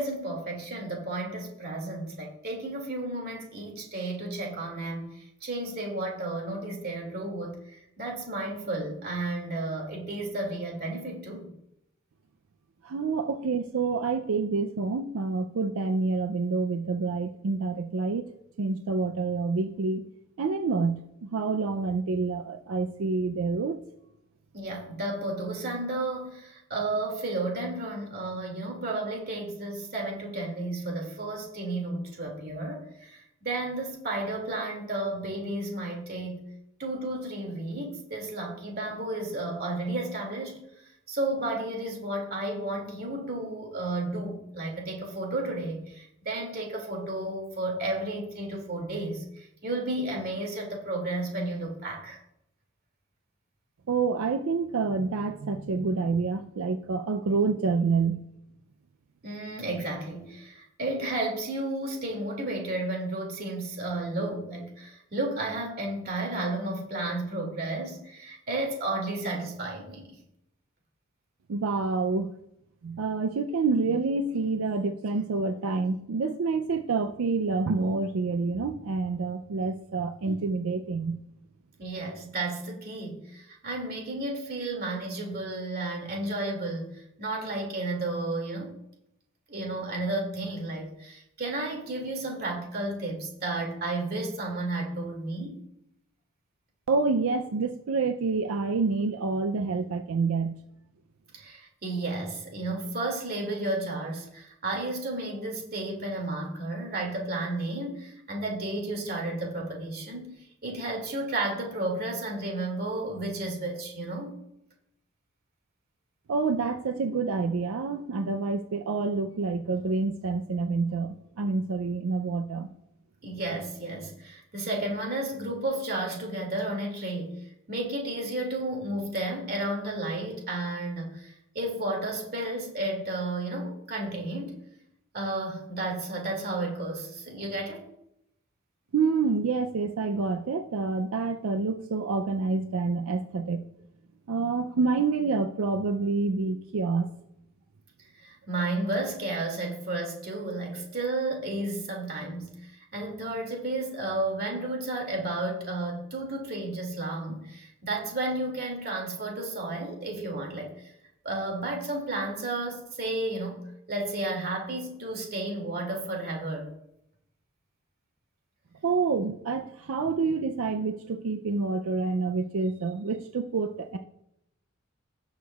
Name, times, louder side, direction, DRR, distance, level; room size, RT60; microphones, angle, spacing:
voice 1, 0.0-11.5 24.5-36.4 36.8-40.6 41.1-52.2 59.2-70.2 81.8-88.7 89.5-95.6 101.3-114.3 123.2-127.3 127.7-134.6 135.1-137.8 148.2-160.9 161.2-166.7, right 2 dB, 50° right, 1 dB, 2.3 m, -32 dB
voice 2, 12.8-18.3 18.6-20.0 20.4-23.8 53.9-58.2 71.5-72.3 72.8-81.2 96.9-100.6 116.3-122.7 138.9-143.6 144.3-147.1 168.8-174.0, right 4 dB, 85° right, 7 dB, 0.4 m, -28 dB
17.0 x 6.6 x 2.3 m, 0.81 s
head